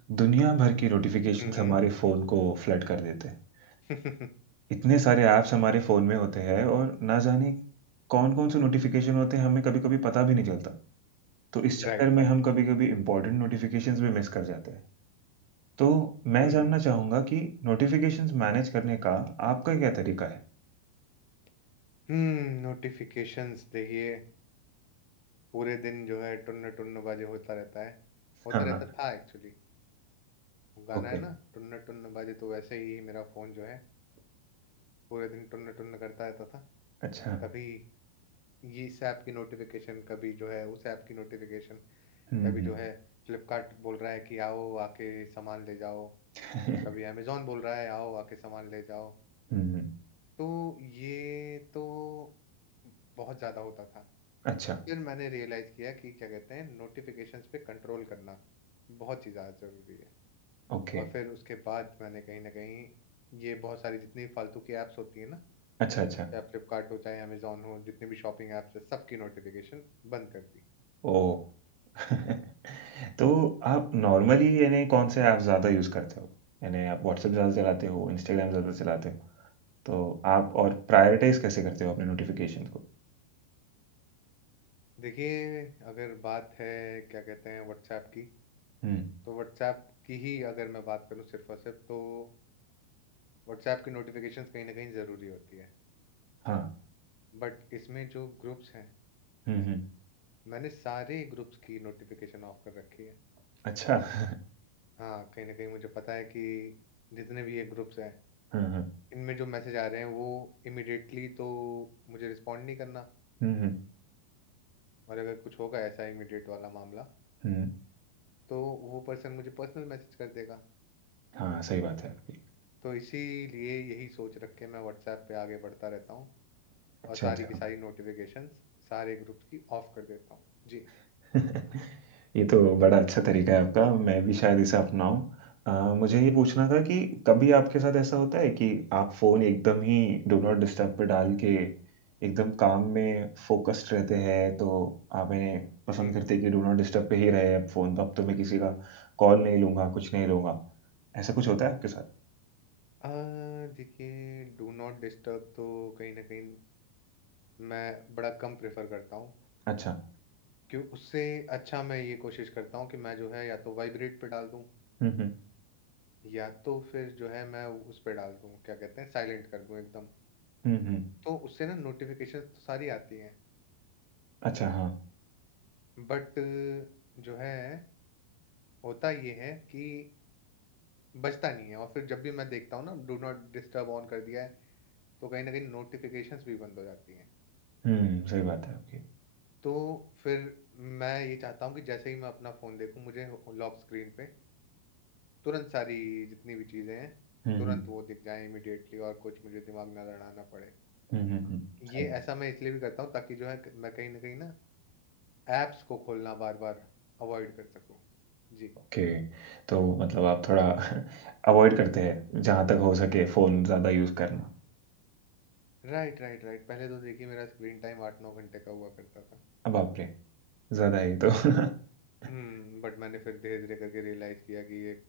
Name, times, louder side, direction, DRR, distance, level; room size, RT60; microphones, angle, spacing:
voice 1, 0.1-3.3 4.7-7.5 8.1-10.7 11.5-14.8 15.8-20.4 28.5-28.8 31.1-31.2 37.1-37.4 42.3-42.7 46.4-46.9 49.5-49.9 54.5-54.8 60.7-61.0 65.8-66.3 71.0-71.4 72.0-72.4 72.6-76.3 76.6-79.2 79.9-82.7 88.8-89.1 96.5-96.7 99.5-99.8 103.6-104.3 108.5-108.8 113.4-113.8 117.4-117.7 121.3-122.1 127.2-127.3 131.3-132.0 132.3-141.7 142.2-145.6 145.9-150.6 151.1-152.0 159.7-159.9 165.0-165.3 170.6-171.0 174.4-174.9 187.8-189.0 197.5-197.8 201.1-201.6 201.9-202.1 208.9-214.5 219.7-220.1 220.7-221.7, right 8 dB, 85° right, 7 dB, 3.1 m, -26 dB
voice 2, 1.4-1.8 3.8-4.3 11.8-12.3 16.4-16.7 22.1-24.2 25.5-28.0 28.5-29.5 30.8-33.8 35.1-36.6 37.4-37.8 38.6-41.8 42.4-43.0 43.3-46.1 46.9-49.1 50.4-52.3 53.2-54.0 54.9-58.4 58.9-60.0 60.9-62.9 63.3-65.4 66.3-68.6 68.9-70.5 85.0-88.3 89.3-89.8 90.1-92.3 93.5-95.7 97.3-98.9 100.5-103.1 105.0-106.7 107.1-108.1 109.1-113.1 115.1-117.1 118.5-120.6 122.8-126.3 127.1-128.5 128.9-130.4 130.7-130.8 146.0-146.2 153.0-156.6 157.6-159.3 160.7-164.7 166.2-170.1 171.2-173.3 176.0-176.9 177.2-177.8 178.8-180.1 181.1-184.5 185.2-187.2 189.6-194.3 195.4-197.1 197.6-200.7 201.8-204.5 205.5-206.8 207.2-208.0 208.5-208.7 215.8-219.2 222.3-225.0, left 10 dB, 75° left, 9 dB, 2.1 m, -39 dB
9.5 x 4.4 x 5.4 m, 0.40 s
omnidirectional pair, 4.8 m